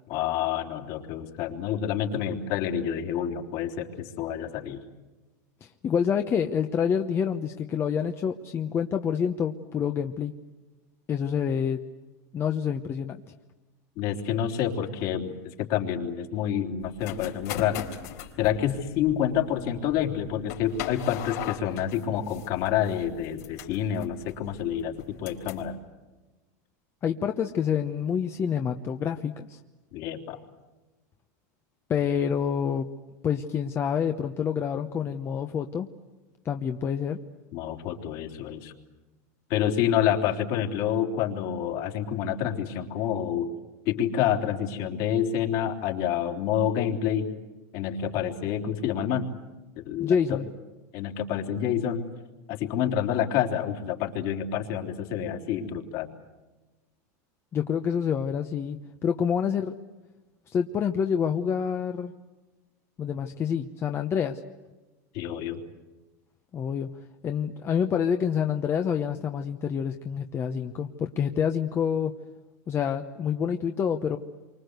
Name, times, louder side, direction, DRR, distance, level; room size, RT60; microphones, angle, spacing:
voice 1, 0.1-4.8 14.0-17.9 18.4-25.8 29.9-30.4 37.5-38.7 39.5-43.5 43.9-47.3 47.7-49.3 49.8-50.4 50.9-52.1 52.5-56.1 65.1-65.6, left 9 dB, 60° left, 2 dB, 3.6 m, -28 dB
voice 2, 5.6-10.3 11.1-11.8 12.3-13.2 27.0-29.6 31.9-32.9 33.2-35.9 36.4-37.2 50.0-50.5 57.5-59.7 60.5-62.1 63.0-64.4 66.5-66.9 67.2-72.1 72.7-74.2, left 7 dB, 30° left, 6 dB, 1.0 m, -27 dB
sound 1, 16.8-25.7, left 10 dB, 75° left, 3.8 m, -40 dB
28.0 x 25.0 x 8.1 m, 1.2 s
supercardioid pair, 135°, 9 cm